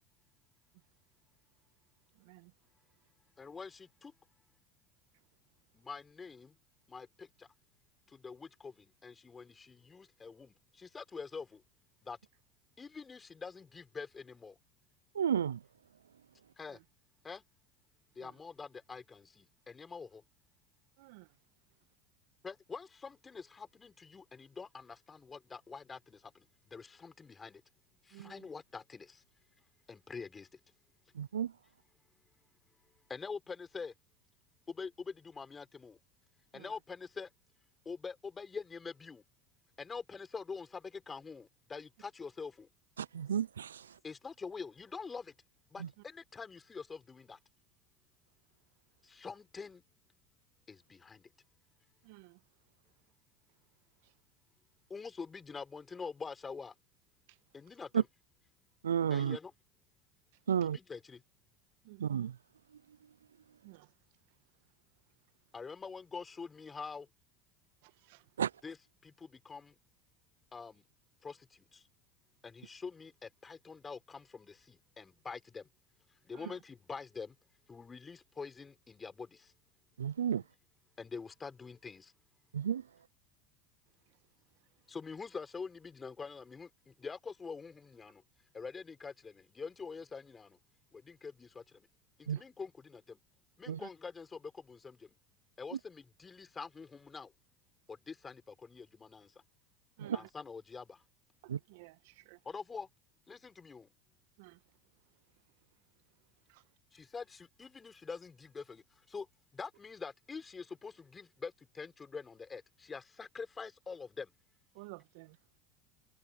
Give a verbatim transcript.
Amen. And when she took my name, my picture, to the witch coven, and she when she used her womb, she said to herself that even if she doesn't give birth anymore, hmm. her, her, they are more than the eye can see. And hmm. But when something is happening to you and you don't understand what that why that thing is happening, there is something behind it. Mm-hmm. Find what that thing is and pray against it. Mm-hmm. And then open say, Obe Obe did do mamia temo. And then open say, Obe Obe ye nieme biu. And now open say do on sabeke kanhu that you touch yourself. Mm-hmm. It's not your will. You don't love it, but mm-hmm. anytime you see yourself doing that, something is behind it. Mm. Also be jina bontino obo ashawa endi na tem enye no bi chachiri. I remember when God showed me how these people become um, prostitutes, and he showed me a python that will come from the sea and bite them. The mm. moment he bites them, he will release poison in their bodies. Mm-hmm. And they will start doing things. Mm-hmm. So me who's a show ni bi jinankwana me who the akoso wo hunhum nyano e rade dey catch them the onti wo yesa nyina no we din ka bi so akire me inti me nkon kodi na tem me nkon ka jen so obekọ bu nsam jem e wo se me dili san hunhum now or this sani pa koni adwuma na ansa ansa na oji aba. Yeah, sure. Odofo, listen to me. Hmm. She said she even if she doesn't give birth again. So that means that if she is supposed to give birth to ten children on the earth, she has sacrificed all of them. All of them.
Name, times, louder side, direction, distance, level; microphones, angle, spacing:
voice 1, 2.2-2.5 18.2-18.3 21.0-21.3 28.1-28.4 36.5-36.7 52.0-52.4 54.0-54.1 61.8-62.0 63.6-63.9 67.8-68.2 76.3-76.6 93.8-93.9 100.0-100.3 101.4-102.4 104.4-104.6 106.5-106.6 114.7-115.4, right 25 dB, 70° right, 1.5 m, -54 dB
voice 2, 3.4-4.1 5.7-6.6 6.9-7.5 8.1-11.6 12.0-12.2 12.8-14.6 16.6-16.8 17.2-17.4 18.2-20.2 22.4-27.6 28.0-29.2 29.9-30.5 33.1-33.9 34.7-36.0 36.5-37.3 37.8-39.2 39.8-42.7 44.0-45.3 45.7-47.4 49.0-49.8 50.7-51.3 54.9-56.7 57.5-58.1 59.1-59.5 60.7-61.2 65.5-67.1 68.6-68.8 69.0-69.7 70.5-70.8 71.2-71.8 72.4-75.7 76.2-77.4 77.7-79.5 81.0-82.1 84.9-88.2 88.5-90.6 90.9-91.9 92.2-93.2 93.6-95.1 95.6-97.3 97.9-99.3 100.1-101.0 102.4-102.9 103.3-103.9 106.9-108.8 109.1-109.3 109.5-114.3, left 5 dB, 25° left, 4.6 m, -45 dB
voice 3, 15.1-15.6 31.2-31.5 43.0-43.9 45.8-45.9 57.9-58.0 58.8-59.4 60.5-60.8 62.0-62.4 68.4-68.5 80.0-80.4 82.5-82.8 92.3-92.4 93.7-93.8 100.0-100.2 101.5-101.6, right 8 dB, 90° right, 0.4 m, -32 dB
hypercardioid pair, 80°, 0 cm